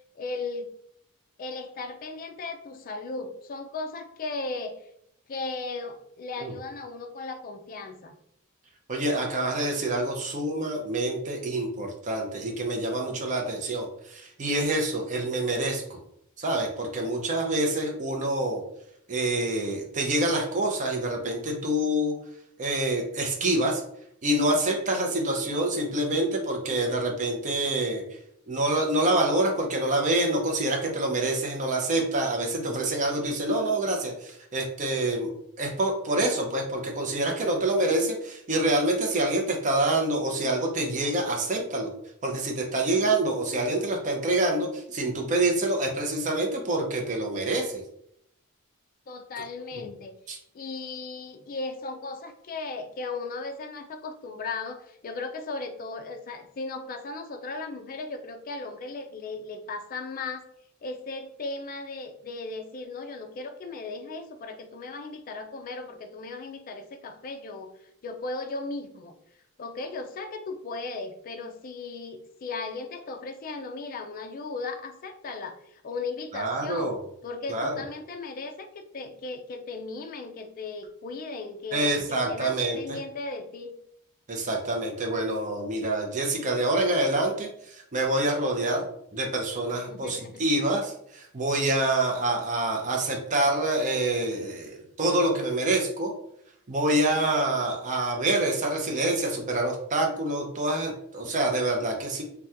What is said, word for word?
el, el estar pendiente de tu salud. Son cosas que, que le ayudan a uno con la confianza. Oye, acabas de decir algo sumamente importante y que me llama mucho la atención. Y es eso, el me merezco, ¿sabes? Porque muchas veces uno eh, te llegan las cosas y de repente tú eh, esquivas y no aceptas la situación simplemente porque de repente no, la- no la valoras, porque no la ves, no consideras que te lo mereces y no la aceptas. A veces te ofrecen algo y tú dices, no, no, gracias. Este, es por, por eso, pues, porque consideras que no te lo mereces y realmente si alguien te está dando o si algo te llega, acéptalo. Porque si te está llegando o si alguien te lo está entregando sin tú pedírselo, es precisamente porque te lo mereces. Totalmente. Y, y es- son cosas que, que uno a veces no está acostumbrado. Yo creo que sobre todo, o sea, si nos pasa a nosotras las mujeres, yo creo que al hombre le, le, le pasa más ese tema de, de decir, no, yo no quiero que me dejes eso, para que tú me vas a invitar a comer o porque tú me vas a invitar a ese café, yo, yo puedo yo mismo. Ok, yo sé que tú puedes, pero si, si alguien te está ofreciendo, mira, una ayuda, acéptala o una invitación, Claro, porque tú claro. también te mereces que te, que, que te mimen, que te cuiden, que, que estén allí Exactamente. pendientes de ti. Exactamente. Bueno, mira, Jessica, de ahora en adelante me voy a rodear de personas positivas, voy a, a- a aceptar eh, todo lo que me merezco, voy a, a ver esa resiliencia, superar obstáculos, todas, o sea, de verdad que sí.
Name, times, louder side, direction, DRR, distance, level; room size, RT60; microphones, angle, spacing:
voice 1, 0.2-0.7 1.4-4.8 5.3-8.1 49.1-50.1 50.5-60.5 60.8-69.1 69.6-83.7 89.8-90.5, left 3 dB, 40° left, 6 dB, 0.4 m, -36 dB
voice 2, 8.9-16.0 16.4-18.6 19.1-22.2 22.6-23.8 24.2-28.0 28.5-35.3 35.6-41.9 42.2-47.8 50.3-50.4 76.3-77.0 77.5-77.8 81.7-83.0 84.3-88.9 89.1-96.1 96.7-102.2, right 1 dB, 35° right, 1 dB, 0.5 m, -26 dB
2.7 x 2.2 x 3.4 m, 0.72 s
head